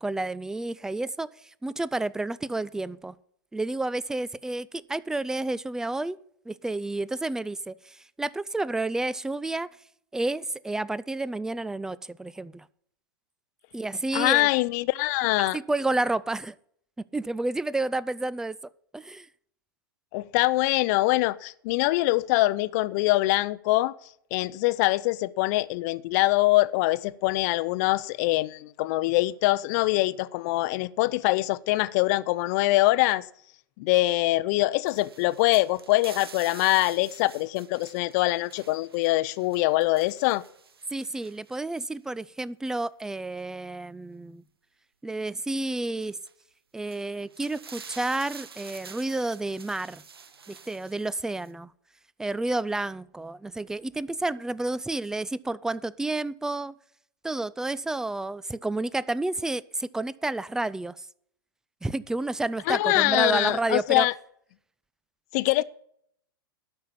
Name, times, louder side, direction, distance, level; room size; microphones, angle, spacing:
voice 1, 0.0-3.1 3.5-6.2 6.5-9.7 10.1-12.7 13.7-14.5 15.4-16.5 17.1-18.6 18.9-19.3 40.9-44.4 45.0-46.2 46.7-50.0 50.5-51.7 52.2-56.7 57.2-61.1 61.8-64.1, right 2 dB, 5° right, 0.4 m, -30 dB
voice 2, 14.1-15.6 20.1-23.9 24.3-33.2 33.8-40.4 62.7-64.1 65.3-65.6, left 19 dB, 45° left, 0.6 m, -24 dB
sound 1, 34.8-41.9 43.4-43.5 46.0-46.3 46.8-51.5, right 6 dB, 90° right, 0.9 m, -48 dB
12.5 x 5.7 x 8.5 m
hypercardioid pair, 115°, 12 cm